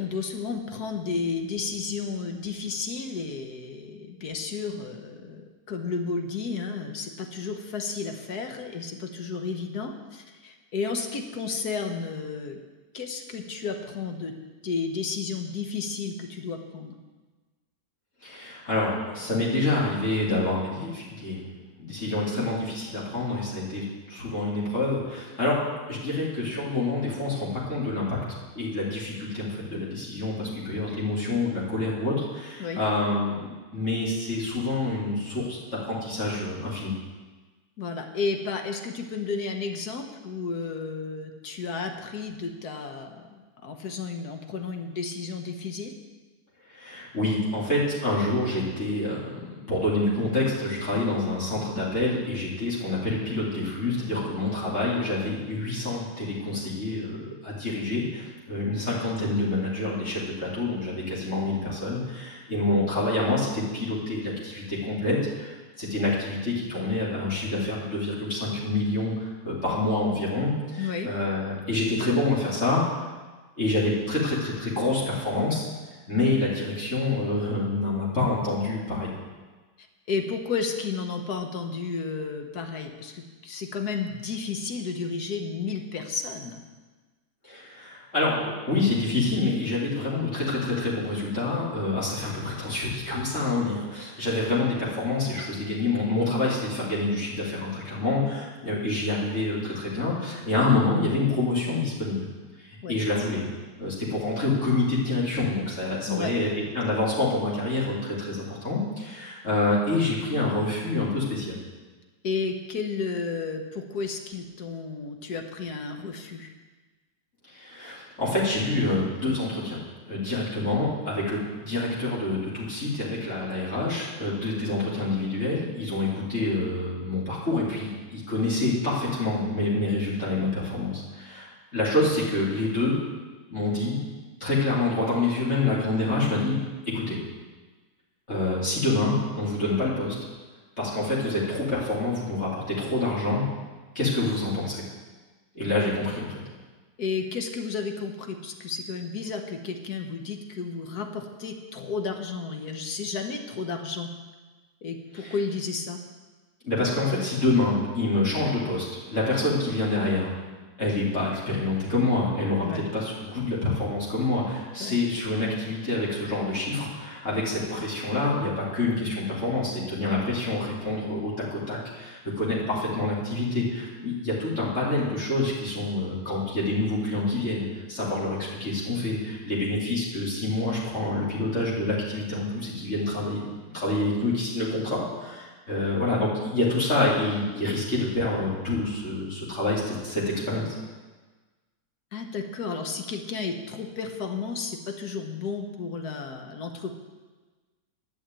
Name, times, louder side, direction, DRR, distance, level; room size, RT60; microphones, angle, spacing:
voice 1, 0.0-5.4 5.7-12.6 12.9-14.3 14.6-16.9 32.6-32.8 37.8-45.9 70.8-71.1 80.1-86.6 102.8-103.0 106.1-106.4 112.2-116.5 147.0-154.1 154.8-156.0 162.6-162.8 164.8-165.0 192.1-196.9, left 5 dB, 75° left, 5 dB, 1.7 m, -32 dB
voice 2, 18.2-21.5 21.8-25.6 25.9-28.2 28.5-37.0 46.7-72.8 73.6-75.7 76.1-79.1 87.4-102.3 102.9-103.5 103.8-111.6 117.5-132.9 133.5-134.0 134.4-136.6 136.9-137.2 138.3-140.1 140.8-143.4 143.9-144.8 145.5-146.4 155.2-155.3 156.6-160.3 160.8-190.7, left 2 dB, 50° left, -7 dB, 3.3 m, -27 dB
11.5 x 6.5 x 8.9 m, 1.3 s
omnidirectional pair, 1.7 m